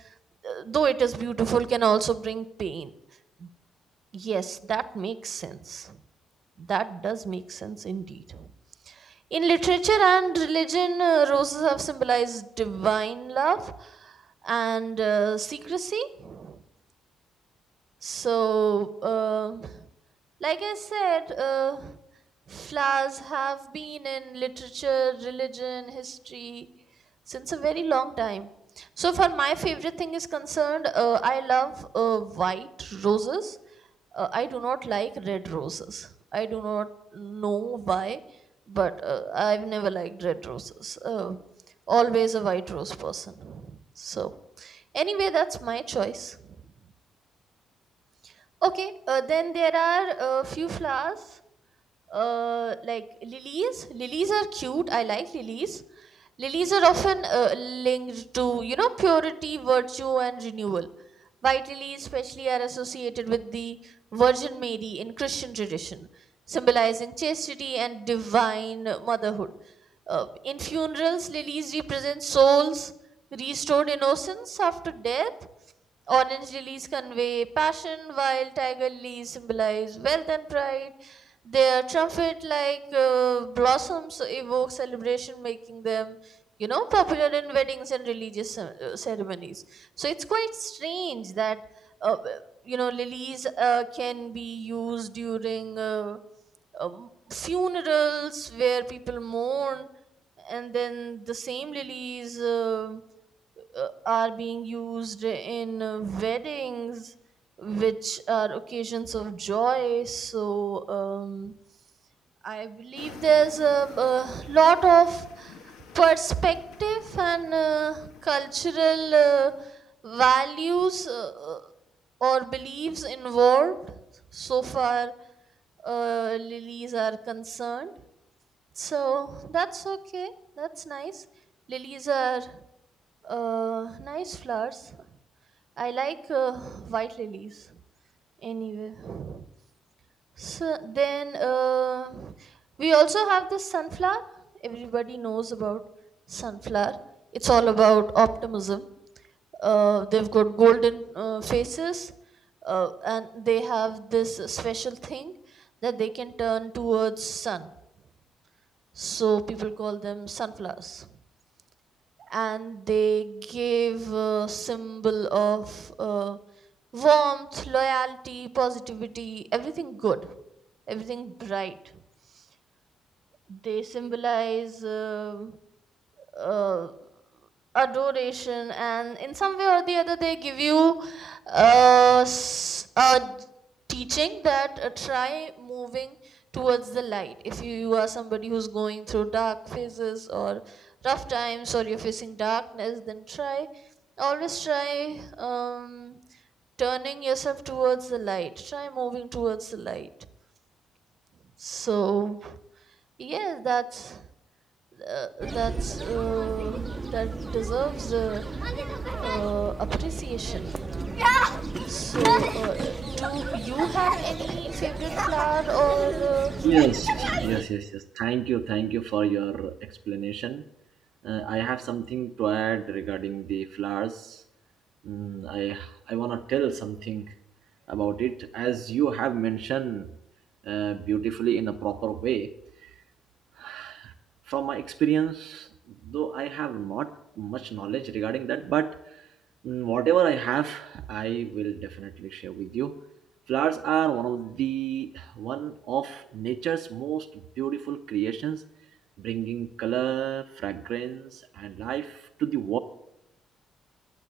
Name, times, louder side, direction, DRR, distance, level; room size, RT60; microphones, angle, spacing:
voice 1, 0.4-2.9 3.4-3.5 4.1-6.0 6.6-8.5 8.9-14.1 14.4-16.6 18.0-19.8 20.4-22.0 22.5-26.7 27.3-28.5 28.8-33.6 34.1-38.2 38.7-41.4 41.9-46.4 48.6-51.2 52.1-55.8 56.4-60.9 61.4-66.1 66.5-69.5 70.1-72.9 73.3-75.3 76.1-86.2 86.6-91.6 92.0-92.4 92.7-96.2 96.7-99.9 100.4-103.0 103.6-107.1 107.6-111.5 112.4-115.5 115.9-119.5 120.0-121.6 122.2-123.8 124.3-125.1 125.8-127.9 128.8-131.2 131.7-132.5 133.2-135.0 135.8-137.6 138.4-139.4 140.4-142.3 142.8-144.2 144.6-145.8 146.3-147.0 147.4-148.9 149.6-152.1 152.6-155.3 155.8-157.7 159.0-161.1 162.3-166.4 166.9-170.2 170.9-171.8 173.5-175.6 176.3-176.9 177.7-183.4 183.9-186.2 186.5-190.6 191.0-193.7 194.2-196.2 196.8-200.1 201.6-202.6 203.2-204.2 205.0-208.4 209.2-210.9 211.9-216.5 217.2-217.6, right 7 dB, 55° right, 15 dB, 0.9 m, -26 dB
sound 1, 112.9-119.7, left 5 dB, 90° left, 1.6 m, -48 dB
sound 2, 205.4-217.6, right 3 dB, 25° right, 0.7 m, -30 dB
voice 2, 216.6-220.6 221.2-224.4 225.0-227.3 227.9-230.1 230.6-232.5 232.8-233.0 233.5-234.1 234.5-239.3 239.6-242.9 243.5-248.6 249.2-252.8, right 10 dB, 80° right, 6 dB, 0.5 m, -29 dB
11.5 x 7.7 x 9.2 m, 0.82 s
cardioid pair, 90°, 0 cm